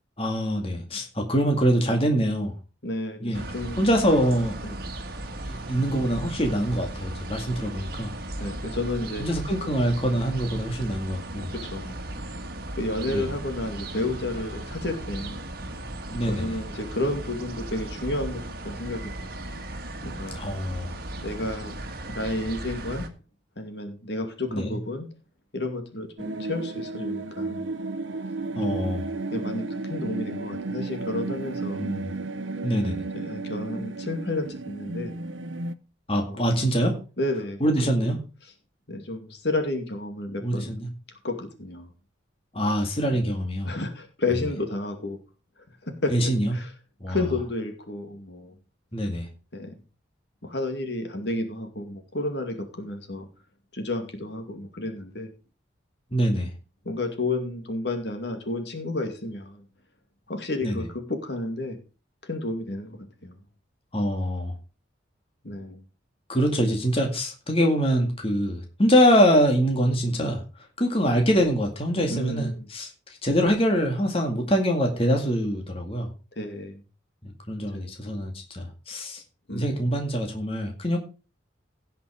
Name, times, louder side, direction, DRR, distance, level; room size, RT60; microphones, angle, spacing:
voice 1, 0.2-2.6 3.2-3.4 3.8-4.6 5.4-8.1 9.2-11.5 13.1-13.3 16.1-16.6 20.3-20.9 24.5-24.8 28.6-29.1 31.8-32.1 32.6-33.0 36.1-37.0 37.6-38.2 40.4-40.9 42.5-43.7 46.1-46.6 47.0-47.2 48.9-49.3 56.1-56.5 60.6-60.9 63.9-64.5 66.3-70.4 70.8-76.1 77.5-79.2 79.5-81.0, equal, 30° left, 3 dB, 2.2 m, -24 dB
voice 2, 2.8-3.8 4.6-4.8 8.4-9.3 11.5-12.0 12.8-15.4 16.3-19.3 20.0-20.4 21.2-21.8 22.1-23.1 23.6-25.1 25.5-27.7 28.7-31.9 33.1-35.1 36.3-36.4 37.2-37.6 38.4-38.5 38.9-40.8 41.2-41.9 43.1-43.2 43.7-45.2 45.8-46.7 47.1-48.6 49.5-49.8 50.4-53.3 53.7-55.3 56.3-56.5 56.8-59.6 60.3-61.8 62.2-63.4 65.4-65.8 72.1-72.7 76.4-76.8 77.7-77.9 79.5-79.9, left 2 dB, 60° left, 5 dB, 2.3 m, -31 dB
sound 1, 3.3-23.1, right 1 dB, 50° right, 1.7 m, -36 dB
sound 2, 26.2-35.7, right 3 dB, 80° right, 0.8 m, -33 dB
17.0 x 5.9 x 5.0 m, 0.33 s
head